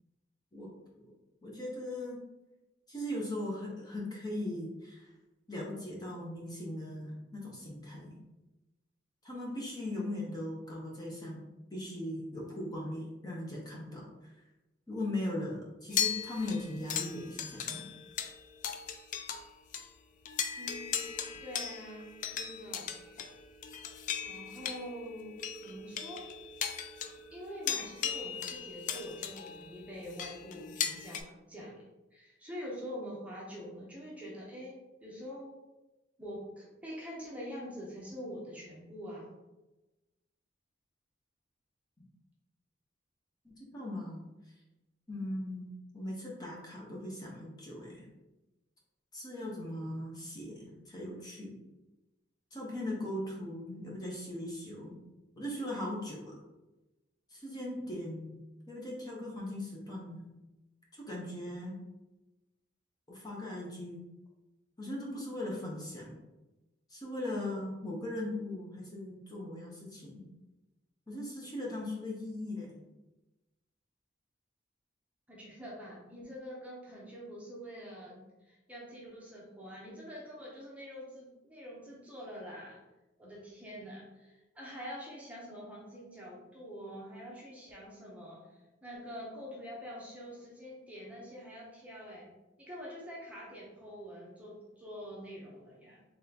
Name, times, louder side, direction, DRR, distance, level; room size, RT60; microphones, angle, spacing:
voice 1, 0.5-1.1 1.4-2.2 2.9-5.1 5.5-8.2 9.2-11.4 11.7-14.3 14.9-17.9 43.4-44.2 45.1-48.1 49.1-51.6 52.5-55.0 55.4-56.3 57.3-60.3 60.9-61.8 63.1-64.0 64.8-66.2 66.9-70.3 71.1-72.8, left 1 dB, 20° left, -4 dB, 0.8 m, -39 dB
sound 1, 15.9-19.5 19.7-19.9 20.3-31.2, left 8 dB, 45° left, 0.3 m, -38 dB
voice 2, 20.6-21.1 21.4-22.9 24.2-26.3 27.3-31.8 32.1-35.6 36.2-39.3 75.3-82.8 83.2-88.4 88.8-92.3 92.6-96.0, equal, 10° right, -5 dB, 0.8 m, -45 dB
3.3 x 3.0 x 3.9 m, 1.0 s
head